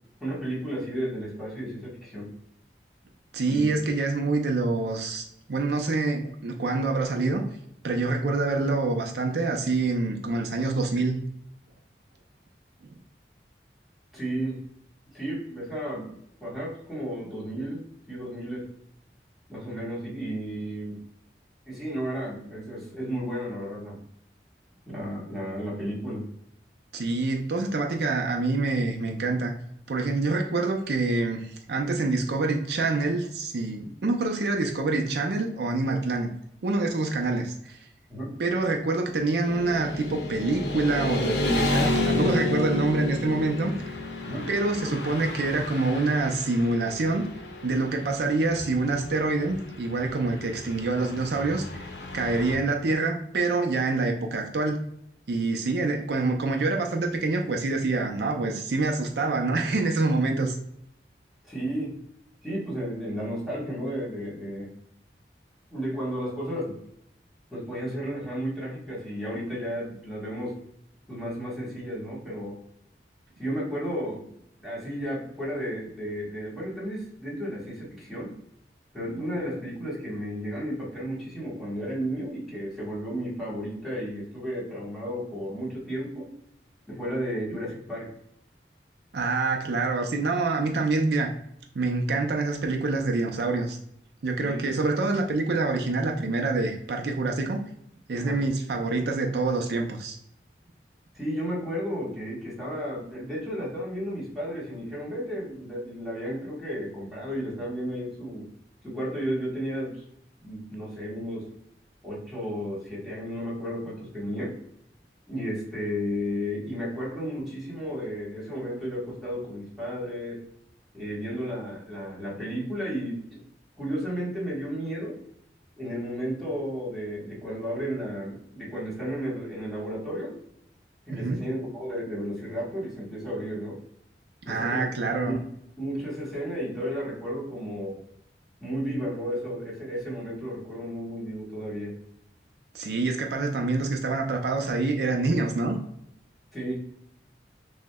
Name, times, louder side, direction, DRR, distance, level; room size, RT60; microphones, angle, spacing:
voice 1, 0.2-2.3 3.5-3.7 14.1-14.6 15.1-17.8 18.1-18.7 19.5-21.0 21.6-24.0 24.9-26.3 38.1-38.3 44.3-44.5 61.5-61.9 62.4-64.7 65.7-66.8 67.5-70.6 71.1-72.6 73.4-78.3 78.9-86.3 86.9-88.1 94.4-94.6 98.2-98.4 101.1-108.5 108.8-110.0 110.4-111.5 112.0-114.6 115.3-120.4 120.9-123.4 123.8-125.2 125.8-130.3 131.1-133.8 134.4-135.4 135.8-138.0 138.6-141.9 146.5-146.8, equal, ahead, -6 dB, 1.3 m, -33 dB
voice 2, 3.3-7.4 7.8-11.2 26.9-29.5 29.9-36.3 36.6-37.8 38.4-43.7 44.5-47.3 47.6-51.9 52.1-54.8 55.3-60.6 89.1-91.3 91.7-93.8 94.2-97.6 98.1-100.2 131.1-131.4 134.5-135.4 142.7-145.8, right 3 dB, 70° right, 3 dB, 0.5 m, -26 dB
Motorcycle / Traffic noise roadway noise, 39.4-52.6, left 2 dB, 85° left, 0.7 m, -32 dB
6.2 x 2.1 x 2.2 m, 0.74 s
head